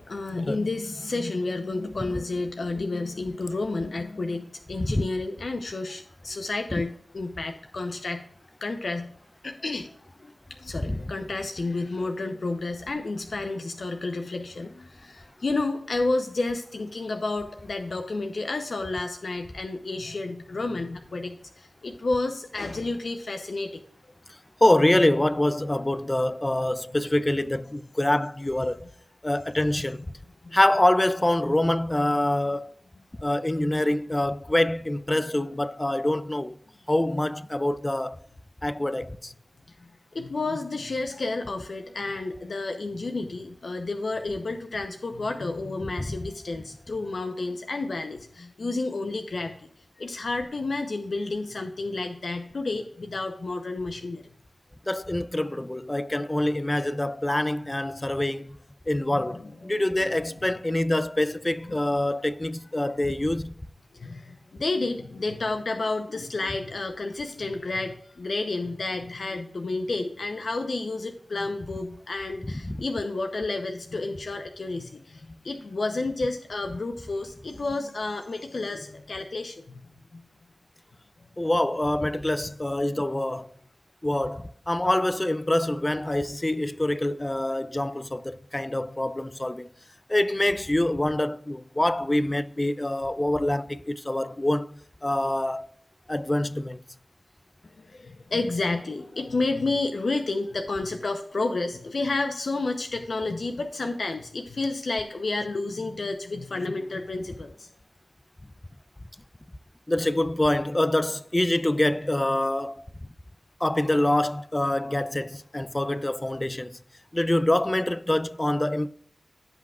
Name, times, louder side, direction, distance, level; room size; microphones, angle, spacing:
voice 1, 0.0-8.2 8.6-9.1 9.4-9.9 10.2-23.8 30.4-30.6 40.1-49.7 50.0-54.2 59.1-59.7 60.0-60.1 61.7-61.8 63.9-79.8 80.1-80.2 97.8-107.7, left 3 dB, 75° left, 0.7 m, -31 dB
voice 2, 24.6-28.8 29.2-30.0 30.5-32.7 33.2-36.6 36.9-38.2 38.6-39.3 45.8-46.2 54.9-58.6 58.9-63.5 72.6-72.8 81.4-83.5 84.0-89.7 90.1-95.7 96.1-96.8 109.9-112.8 113.6-116.8 117.1-118.9, left 1 dB, 25° left, 0.4 m, -25 dB
15.5 x 5.9 x 2.4 m
wide cardioid pair, 50°, 0 cm